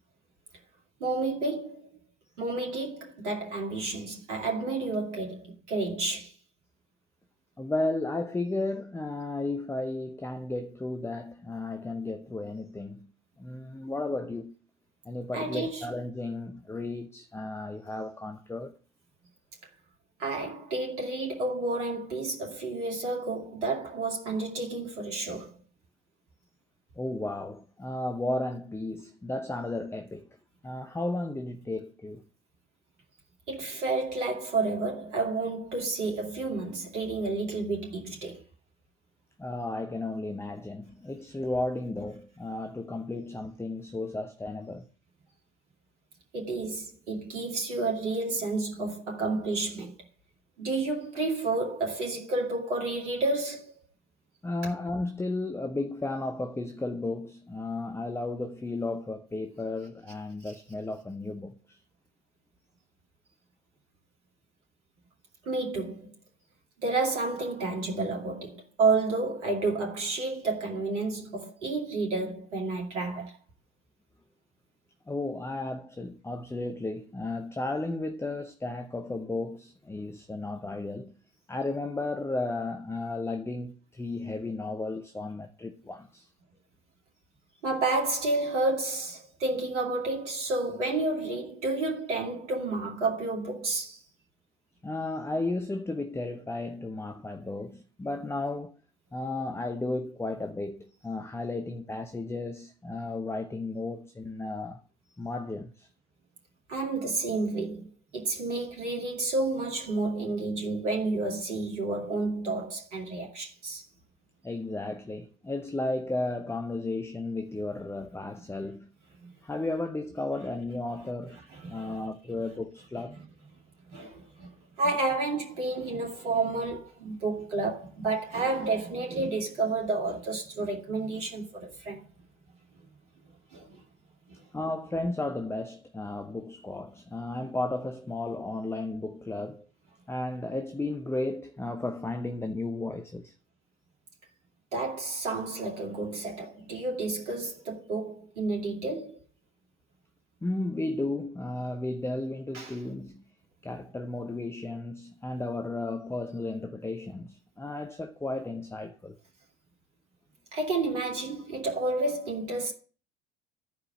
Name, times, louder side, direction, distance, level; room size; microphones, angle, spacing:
voice 1, 1.0-1.9 2.4-6.3 15.3-15.9 20.2-25.5 33.5-38.4 46.3-49.9 50.6-53.7 65.4-66.2 66.8-73.4 87.6-94.0 106.7-113.8 119.2-119.3 121.5-121.9 123.9-124.5 124.8-132.0 133.5-133.8 144.7-149.2 152.5-152.8 160.5-162.7, right 3 dB, 75° right, 2.5 m, -30 dB
voice 2, 7.6-13.1 13.4-14.6 15.0-18.7 27.0-30.3 30.6-32.2 39.4-44.9 54.4-61.8 75.1-81.2 81.5-86.3 94.8-98.7 99.1-104.8 105.2-105.9 114.4-118.9 119.4-121.4 121.7-123.2 134.5-139.7 140.1-143.3 150.4-153.3 153.6-159.2, left 2 dB, 5° left, 0.7 m, -34 dB
13.5 x 4.9 x 5.9 m
figure-of-eight pair, 65°, 36 cm